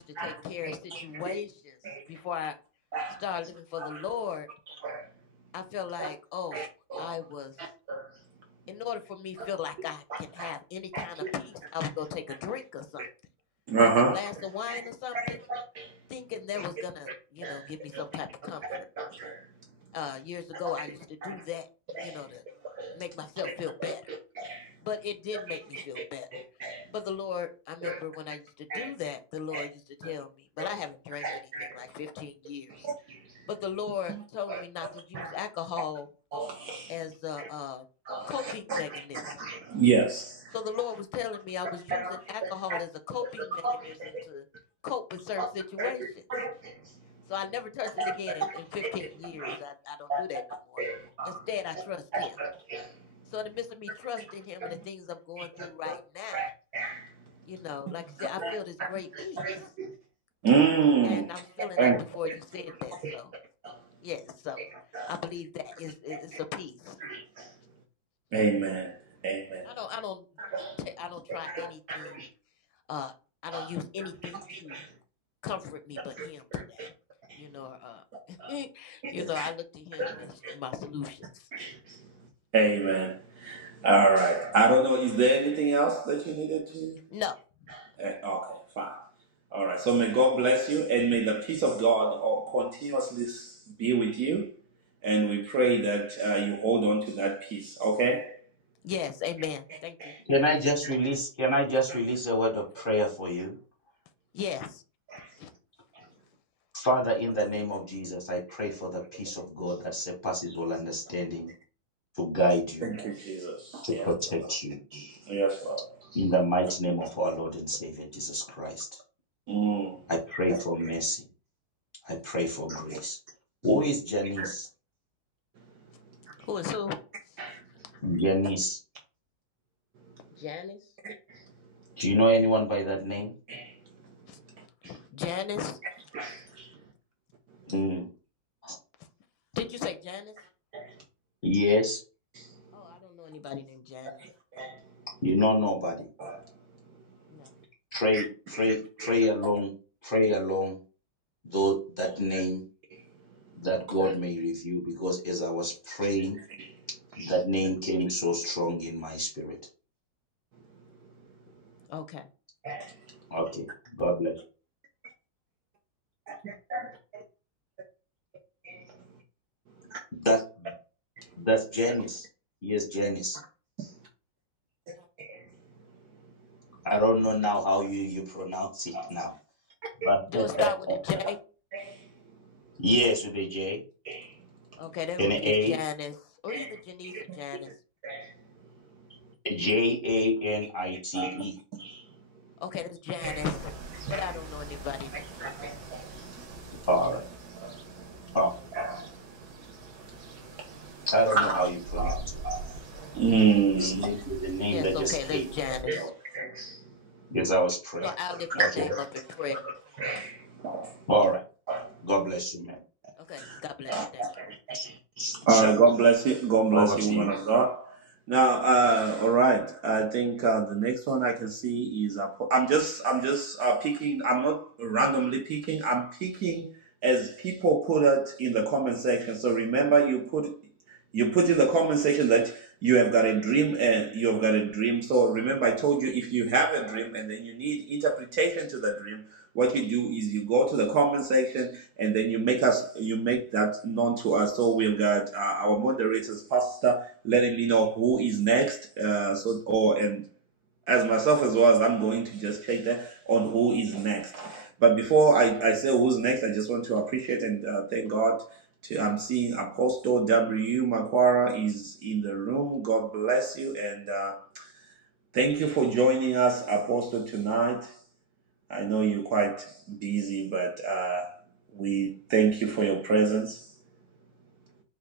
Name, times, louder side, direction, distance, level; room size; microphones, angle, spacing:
voice 1, 0.0-1.8 2.1-2.6 3.2-4.5 5.5-6.6 7.0-7.6 8.7-13.1 13.8-15.4 16.1-18.8 19.9-21.7 22.0-22.4 22.9-24.0 24.8-26.3 26.9-31.3 31.6-32.9 33.5-36.1 36.9-37.8 38.3-39.4 40.5-44.0 44.2-44.4 44.8-46.0 47.3-50.4 50.7-50.8 51.2-52.4 53.3-56.5 57.5-59.7 61.0-63.3 64.0-64.6 65.1-67.0 69.6-70.2 70.8-72.2 72.9-73.1 73.4-74.8 75.4-76.9 77.4-78.0 78.3-81.5 87.1-87.4 87.7-87.8 98.8-100.1 104.3-104.8 105.4-105.5 126.4-127.0 127.3-127.4 130.4-130.9 134.3-134.4 134.8-135.8 139.6-140.3 142.7-144.2 147.3-147.5 161.9-162.3 180.3-181.4 184.8-187.7 192.6-193.7 194.1-195.7 204.6-206.1 208.0-209.6 213.2-214.3, left 8 dB, 80° left, 1.3 m, -37 dB
voice 2, 0.6-1.4 1.8-2.0 2.9-3.2 3.8-4.0 4.8-5.1 6.0-6.1 6.5-7.1 7.6-8.1 10.1-10.5 10.9-11.3 13.0-13.1 13.7-14.2 14.7-14.8 15.1-15.9 17.4-18.0 19.0-19.4 21.2-21.3 22.0-22.2 22.7-23.0 23.4-23.5 23.8-24.7 25.5-26.0 26.3-26.9 27.8-28.0 28.7-28.9 29.5-29.7 30.0-30.1 30.6-30.7 31.2-31.9 33.1-33.2 34.5-34.6 35.1-35.4 36.3-36.9 37.4-37.5 38.1-40.5 41.9-42.8 43.6-44.2 45.4-45.5 45.8-45.9 46.3-46.8 48.0-48.1 48.8-48.9 49.4-49.6 50.1-50.2 50.8-51.4 52.1-52.9 54.6-54.7 55.4-55.5 55.8-56.0 56.3-57.1 58.2-58.9 59.1-59.9 60.4-61.3 61.8-62.3 63.0-63.1 63.6-63.8 64.9-65.1 66.1-66.2 67.0-67.5 68.3-69.0 69.2-69.7 70.4-70.8 71.5-72.3 73.5-73.7 74.5-74.9 76.2-76.3 77.3-77.4 78.4-78.5 79.3-79.5 80.0-80.5 81.5-82.0 82.5-87.0 87.8-89.1 89.5-94.5 95.0-98.4 100.0-100.2 105.1-105.3 108.6-108.7 109.7-109.8 112.8-114.1 114.9-116.2 117.0-117.1 119.5-120.0 120.5-120.6 122.7-123.0 123.7-123.9 124.4-124.5 127.4-127.6 131.3-131.4 133.5-133.7 134.6-135.0 136.1-136.8 140.7-140.9 142.3-142.5 144.2-144.8 146.2-146.4 148.1-148.2 148.5-148.6 149.0-149.2 152.0-152.4 154.0-154.1 156.6-156.7 157.2-157.4 162.7-162.8 166.3-167.2 168.6-168.8 171.2-171.3 175.2-175.4 178.9-179.1 180.0-180.1 181.7-182.1 184.1-184.3 186.5-186.7 187.1-187.2 188.0-188.3 191.1-191.5 191.8-192.0 193.2-193.5 194.1-194.3 195.4-196.4 197.6-197.8 198.7-199.2 200.6-200.7 201.3-201.7 202.0-202.2 202.4-202.8 203.1-204.1 205.9-206.0 206.3-206.8 208.0-209.0 209.5-209.7 210.0-211.0 211.7-211.9 213.4-213.6 213.9-218.0 218.3-226.7 227.0-230.6 230.9-250.2 250.9-258.6 258.8-264.7 265.3-268.0 268.7-271.4 271.7-273.7, right 4 dB, 70° right, 0.9 m, -27 dB
voice 3, 100.3-103.6 106.7-111.5 112.1-112.9 113.8-114.8 116.1-119.0 120.1-121.2 122.0-123.2 123.6-124.7 128.0-128.8 132.0-133.3 137.7-138.1 138.6-138.7 141.4-142.0 145.2-146.1 147.9-149.7 150.0-150.8 151.4-152.6 153.6-156.4 157.2-159.6 163.3-163.6 164.0-164.3 170.1-170.7 171.4-172.2 172.6-173.4 176.8-178.7 179.1-179.3 180.0-180.7 182.8-183.8 185.2-185.8 189.4-191.5 196.9-197.2 198.3-198.5 201.1-202.2 203.0-203.1 203.7-205.5 205.9-206.1 207.3-208.0 208.5-208.9 211.1-211.4 212.0-212.8 214.7-214.9 215.2-215.7 216.7-217.3, equal, 45° left, 0.7 m, -27 dB
sound 1, 193.2-205.8, right 2 dB, 90° right, 1.8 m, -42 dB
4.5 x 2.4 x 3.4 m
omnidirectional pair, 2.2 m